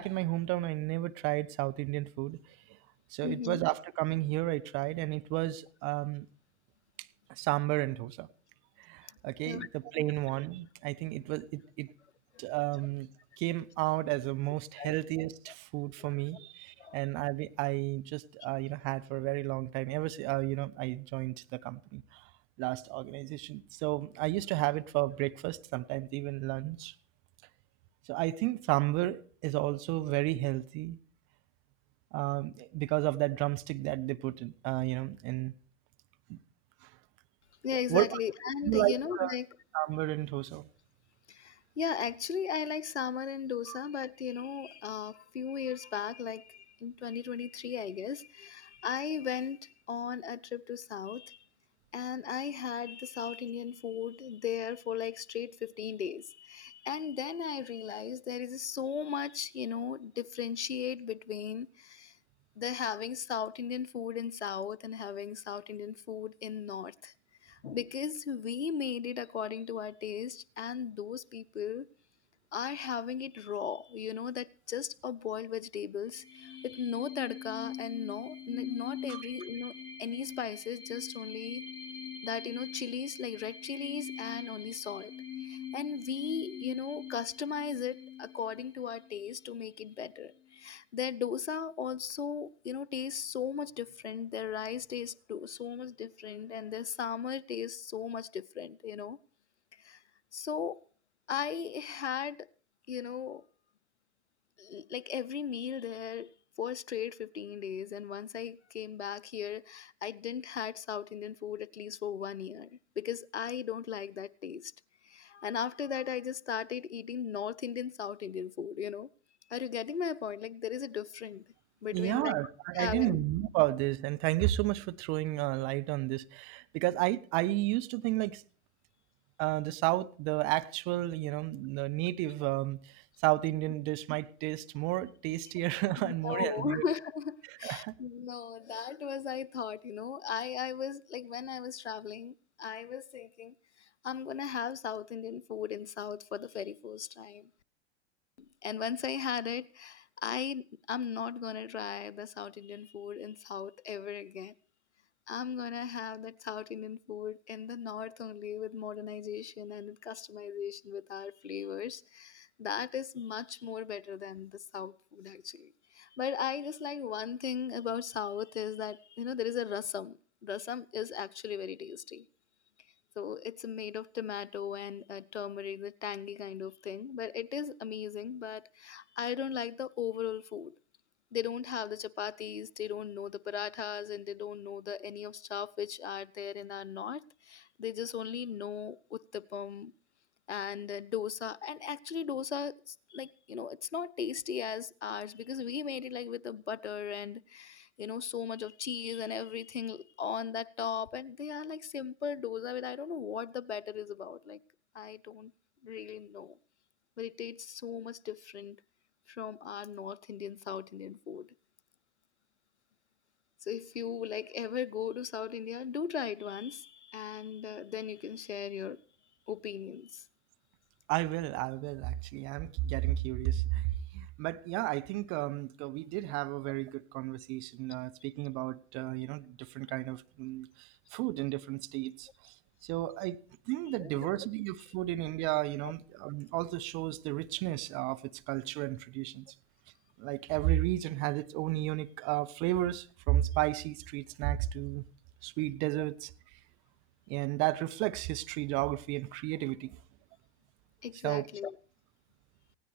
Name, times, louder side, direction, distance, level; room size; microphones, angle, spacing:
voice 1, 0.0-2.4 3.1-6.3 7.3-8.3 8.8-11.9 12.4-13.1 13.4-22.2 22.6-26.9 28.1-31.0 32.1-35.5 36.3-36.4 37.9-38.0 38.6-39.3 39.7-40.7 43.7-43.8 79.1-79.3 121.9-128.4 129.4-136.8 137.6-137.9 221.1-223.8 224.1-232.5 232.8-233.4 233.7-239.4 240.2-245.0 245.4-246.3 247.3-250.0 251.2-251.5, right 18 dB, 35° right, 0.9 m, -32 dB
voice 2, 3.2-3.6 9.4-9.7 10.0-10.1 12.7-12.8 14.8-14.9 16.0-16.1 16.8-17.0 37.6-39.5 41.3-51.5 51.9-62.2 62.6-67.1 67.4-71.9 72.5-81.6 82.2-85.1 85.4-99.2 99.7-100.0 100.3-100.8 101.3-102.5 102.9-103.4 104.6-112.7 113.0-114.7 115.0-119.1 119.5-121.4 121.8-122.4 122.7-123.2 136.0-147.5 148.6-154.5 155.3-170.2 170.4-172.3 173.2-180.7 181.3-189.9 190.5-204.6 204.9-205.5 205.8-206.6 207.2-208.8 209.3-211.5 213.6-219.0 219.5-220.3 233.9-234.3 235.8-235.9 251.0-251.8, left 8 dB, 80° left, 0.6 m, -37 dB
sound 1, 76.1-89.4, left 8 dB, 15° left, 4.6 m, -44 dB
19.5 x 16.5 x 3.2 m
figure-of-eight pair, 90°, 34 cm